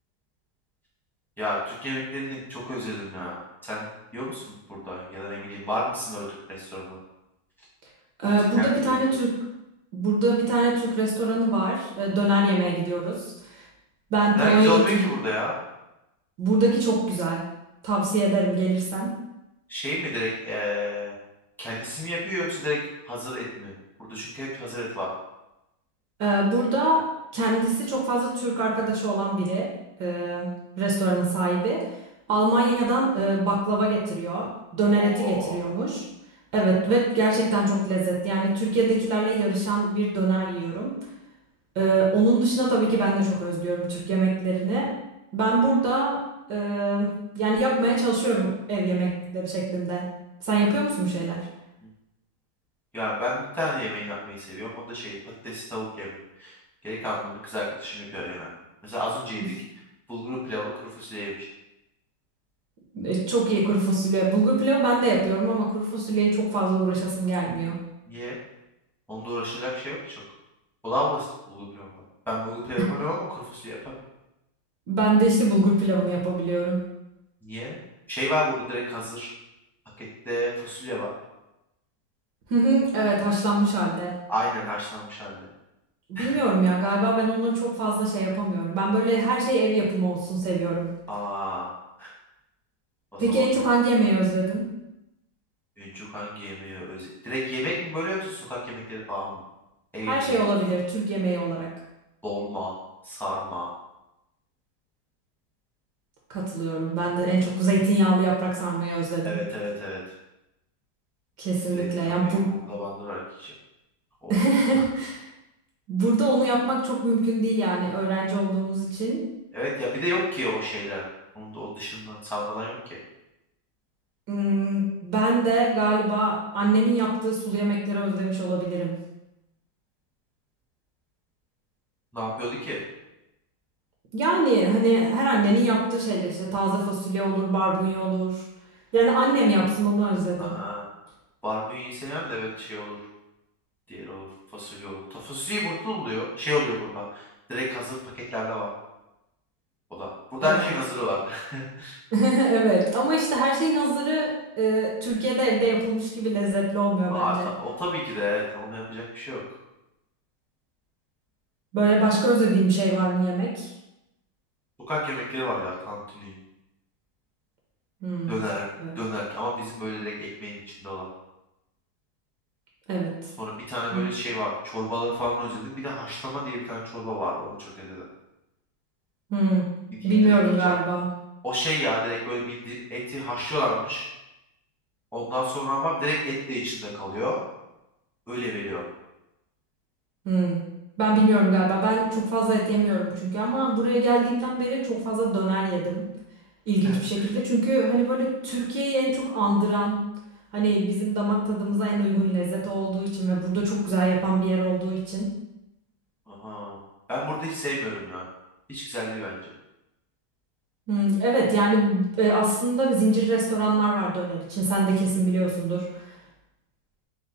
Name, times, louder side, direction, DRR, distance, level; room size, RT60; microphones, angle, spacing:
voice 1, 1.4-3.9 4.1-7.0 8.4-9.0 14.3-15.5 19.7-21.1 21.6-22.8 23.0-23.7 24.1-25.1 34.9-35.6 52.9-55.2 55.4-56.5 56.8-58.5 58.8-59.4 60.1-61.4 68.1-68.4 69.1-70.1 70.8-71.9 72.3-74.0 77.4-77.8 78.1-79.3 80.2-81.1 84.3-85.4 86.2-86.3 91.1-91.7 92.0-92.1 93.1-93.5 95.8-99.4 99.9-100.5 102.2-102.7 103.0-103.7 109.2-110.0 111.7-113.5 114.2-114.4 119.5-121.0 121.3-122.8 132.1-132.8 140.4-140.9 141.4-143.0 143.9-144.2 144.5-148.7 149.9-152.0 157.1-159.4 164.9-166.3 168.3-168.7 168.9-171.1 173.4-178.0 180.0-180.7 181.4-184.1 185.1-187.4 188.3-188.8 196.8-197.3 206.3-206.8 207.1-208.3 208.7-209.4, left 1 dB, ahead, -7 dB, 0.5 m, -31 dB
voice 2, 8.2-9.3 9.9-13.6 14.1-15.0 16.4-17.4 17.8-19.1 26.2-27.0 27.3-29.7 30.0-30.5 30.8-31.9 32.3-36.0 36.5-40.9 41.8-44.9 45.3-46.2 46.5-50.0 50.4-51.4 62.9-67.8 72.8-72.9 74.9-76.8 82.5-84.1 86.1-90.9 93.2-94.7 100.0-101.7 106.3-109.4 111.4-112.5 114.3-115.2 115.9-119.2 124.3-128.9 134.1-138.4 138.9-140.5 150.4-150.7 152.1-157.5 161.7-163.7 168.0-168.4 168.8-168.9 172.9-173.1 173.9-174.1 179.3-179.6 180.0-181.1 190.3-190.6 191.0-196.0 196.7-200.0 200.5-205.3 210.9-216.0, right 2 dB, 65° right, -2 dB, 1.2 m, -23 dB
5.3 x 2.0 x 3.8 m, 0.89 s
omnidirectional pair, 2.1 m